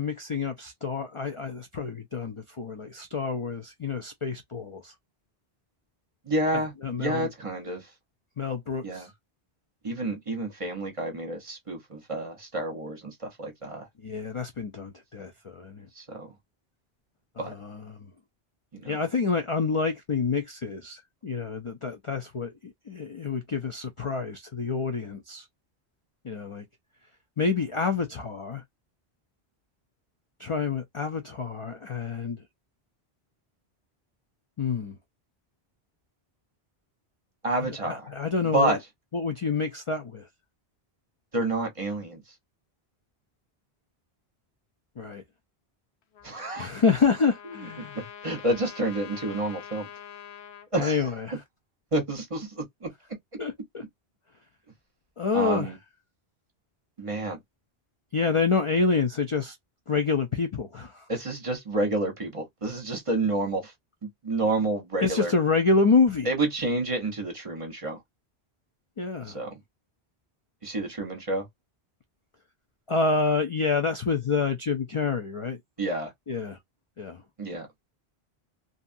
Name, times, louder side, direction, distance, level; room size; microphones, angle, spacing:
voice 1, 0.0-4.9 6.8-7.2 8.4-9.1 14.0-15.9 17.4-18.0 18.9-25.5 26.2-26.6 27.4-28.6 30.4-32.4 34.6-35.0 37.7-38.8 39.1-40.3 45.0-45.2 46.6-48.0 50.8-51.4 53.4-53.8 55.2-55.7 58.1-59.6 59.9-61.0 65.0-66.3 69.0-69.4 72.9-75.6 76.3-76.6 77.0-77.2, left 4 dB, 45° left, 0.4 m, -27 dB
voice 2, 6.3-6.7 7.0-7.9 8.8-9.1 9.8-13.9 16.0-16.3 17.4-17.5 18.7-19.0 37.4-38.1 38.5-38.8 41.3-42.2 46.2-46.7 47.8-49.9 50.7-51.1 51.9-52.9 55.3-55.8 57.0-57.4 61.1-63.7 64.0-65.3 66.2-68.0 69.3-69.5 70.6-71.5 75.8-76.1 77.4-77.7, right 2 dB, 35° right, 1.0 m, -29 dB
Trumpet, 46.1-50.7, left 9 dB, 85° left, 0.9 m, -45 dB
2.7 x 2.4 x 2.6 m
omnidirectional pair, 1.1 m